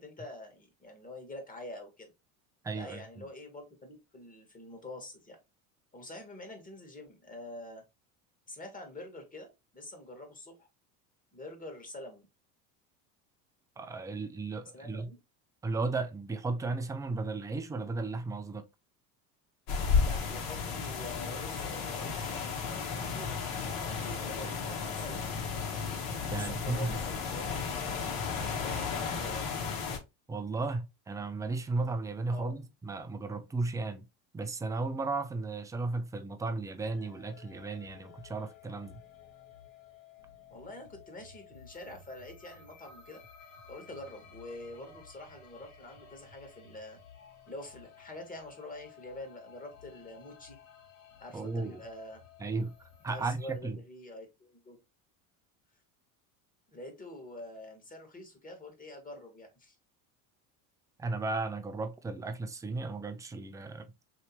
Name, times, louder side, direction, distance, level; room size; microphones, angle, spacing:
voice 1, 0.0-2.1 2.7-5.4 5.9-7.8 8.5-10.7 11.3-12.3 14.7-15.2 20.0-22.3 23.0-25.3 26.3-28.1 28.4-29.5 32.3-32.6 40.5-43.2 43.7-47.0 47.5-50.6 51.2-52.2 53.1-54.8 56.7-59.8, left 1 dB, 20° left, 1.3 m, -46 dB
voice 2, 2.6-3.2 13.8-15.1 15.6-18.6 26.2-27.0 30.3-34.1 34.3-39.0 51.3-51.8 52.4-52.7 53.0-53.8 61.0-63.9, right 3 dB, 10° right, 0.3 m, -35 dB
sound 1, 19.7-30.0, left 5 dB, 60° left, 1.2 m, -33 dB
sound 2, 36.8-53.6, left 6 dB, 80° left, 1.4 m, -55 dB
3.2 x 2.8 x 2.9 m
supercardioid pair, 95°, 42 cm